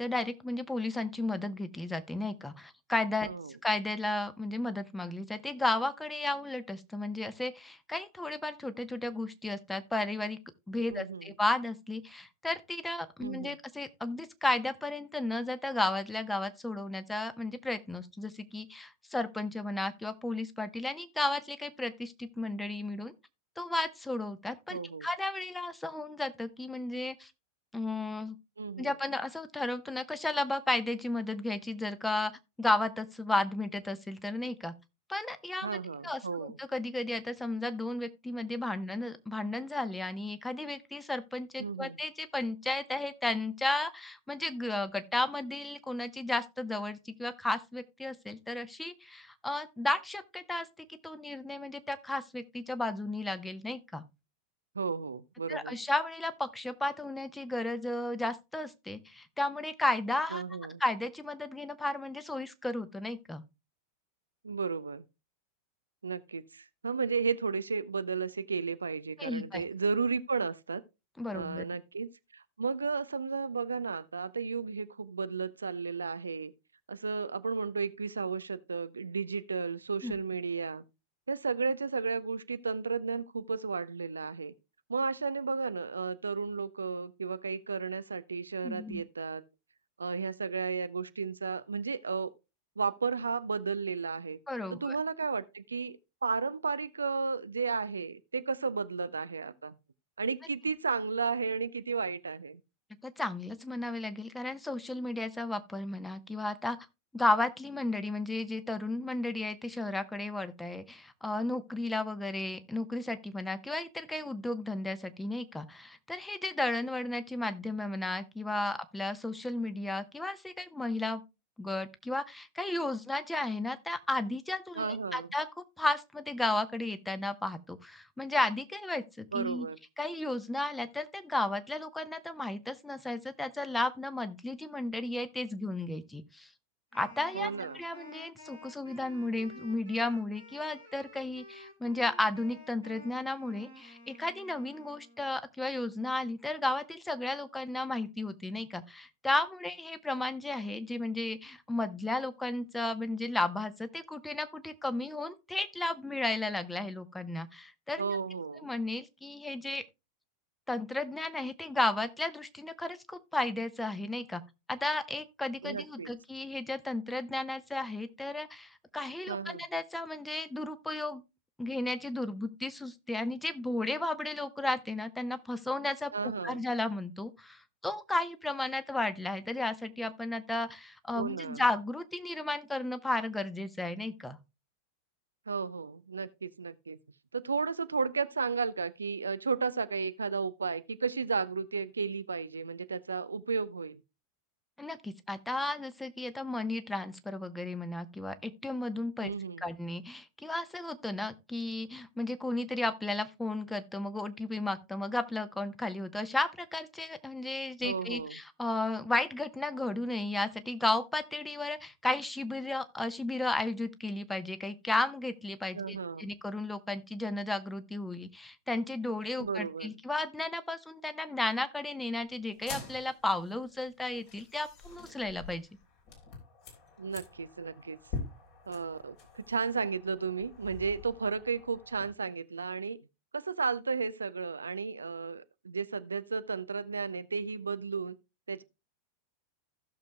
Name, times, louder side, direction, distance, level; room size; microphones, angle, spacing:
voice 1, 0.0-3.3 3.6-10.4 10.7-23.1 23.6-27.3 27.7-28.4 28.8-32.3 32.6-34.7 35.1-35.8 36.0-50.7 51.0-54.0 55.5-60.4 60.8-63.4 69.2-69.6 71.2-71.6 80.0-80.1 88.6-89.0 94.5-95.0 103.0-106.8 107.1-121.2 121.6-125.5 125.8-129.7 130.0-136.5 136.9-137.5 137.7-158.1 158.6-159.8 160.7-164.4 164.7-171.2 171.6-184.4 194.8-199.3 199.6-225.7, left 2 dB, 5° left, 1.0 m, -34 dB
voice 2, 3.2-3.5 10.9-11.3 13.2-13.6 24.7-25.1 28.6-28.9 35.6-36.6 41.6-42.0 54.8-55.8 60.3-60.8 64.4-65.0 66.0-70.8 71.3-76.5 76.9-80.8 81.3-84.5 84.9-89.4 90.0-92.3 92.8-94.4 94.7-99.8 100.2-102.6 124.8-125.3 129.3-129.8 137.3-137.8 158.0-158.7 165.6-166.1 169.3-169.6 176.1-176.6 181.1-181.6 185.5-187.0 187.3-194.0 199.2-199.6 207.8-208.4 215.7-216.3 219.4-220.0 227.0-228.0 228.7-233.0 233.3-238.1 238.5-238.6, right 5 dB, 75° right, 0.4 m, -33 dB
Wind instrument woodwind instrument, 136.9-145.3, left 1 dB, 85° left, 3.2 m, -52 dB
sound 1, 222.5-232.1, left 4 dB, 50° left, 3.4 m, -46 dB
16.0 x 6.6 x 2.2 m
figure-of-eight pair, 90°, 0 cm